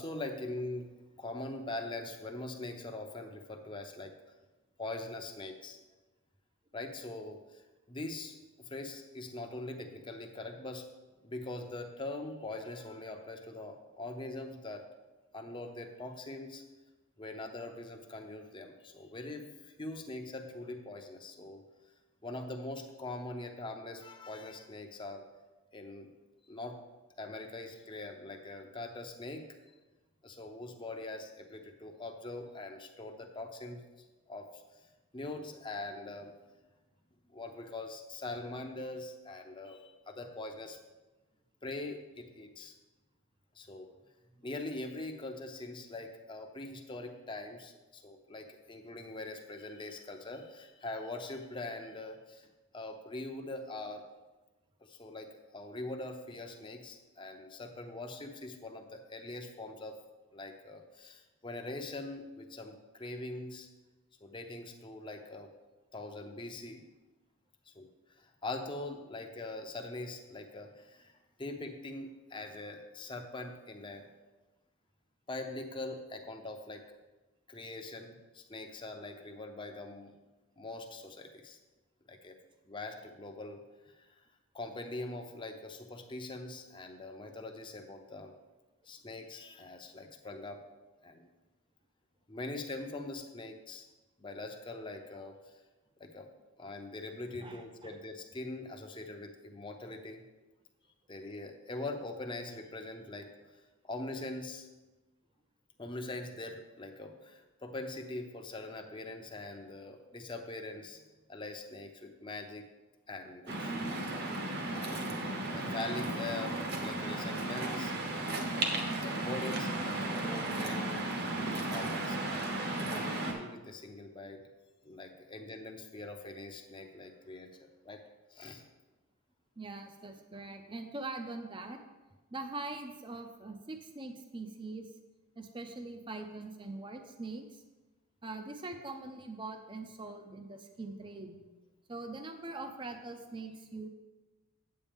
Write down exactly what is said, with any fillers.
So, like in common parlance, venomous snakes are often referred to as like poisonous snakes, right? So, this phrase is not only technically correct, but because the term poisonous only applies to the organisms that unload their toxins when other organisms consume them. So, very few snakes are truly poisonous. So, one of the most common yet harmless poisonous snakes are in North America is clear, like a garter snake, so whose body has ability to absorb and store the toxins of newts and um, what we call salamanders and uh, other poisonous prey it eats. So nearly every culture since like uh, prehistoric times, so like including various present days culture, have worshipped and uh, uh, revered uh, so like uh, revered or fear snakes, and serpent worships is one of the earliest forms of like uh, veneration with some cravings, so dating to like uh, one thousand B C. So although like uh, suddenly is like uh, depicting as a serpent in a biblical account of like creation, snakes are like revered by the m- most societies, like a vast global compendium of like uh, superstitions and uh, mythologies about the snakes has like sprung up, and many stem from the snakes biological like uh, like uh, and their ability to shed their skin associated with immortality. Their uh, ever open eyes represent like omniscience, omniscience, their like a propensity for sudden appearance and uh, disappearance, allies snakes with magic and phallic uh, like resemblance, bodies with a single bite, like engenders fear of any snake like creature, right? Yes, that's correct. And to add on that, the hides of uh, six snake species, especially pythons and wart snakes, uh, these are commonly bought and sold in the skin trade. So the number of rattlesnakes you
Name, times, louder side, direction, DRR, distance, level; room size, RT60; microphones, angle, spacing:
voice 1, 0.0-4.2 4.8-5.8 6.7-10.9 11.2-14.9 15.3-16.6 17.2-21.6 22.2-25.2 25.7-26.1 26.5-26.8 27.2-29.6 30.2-33.8 34.3-34.8 35.1-36.3 37.3-40.8 41.6-42.7 43.5-43.9 44.4-52.5 52.7-54.1 54.8-60.0 60.3-63.7 64.2-65.5 65.9-66.8 67.7-74.1 75.3-77.0 77.5-80.1 80.6-81.6 82.1-82.4 82.7-84.1 84.5-88.3 88.8-90.6 91.0-91.3 92.3-93.8 94.2-95.5 96.0-96.3 96.6-100.2 101.1-104.7 105.8-111.0 111.3-112.7 113.1-113.7 114.7-115.3 115.5-118.5 119.0-121.0 121.7-124.4 124.8-128.0 128.3-128.6, left 2 dB, 25° left, 4 dB, 0.7 m, -43 dB
voice 2, 97.4-97.9 129.6-131.8 132.3-134.9 135.4-137.6 138.2-141.4 141.9-143.9, right 2 dB, 25° right, 6 dB, 0.6 m, -43 dB
Waves surf, 113.5-123.3, right 1 dB, 50° right, 1.2 m, -35 dB
8.8 x 8.1 x 3.6 m, 1.2 s
head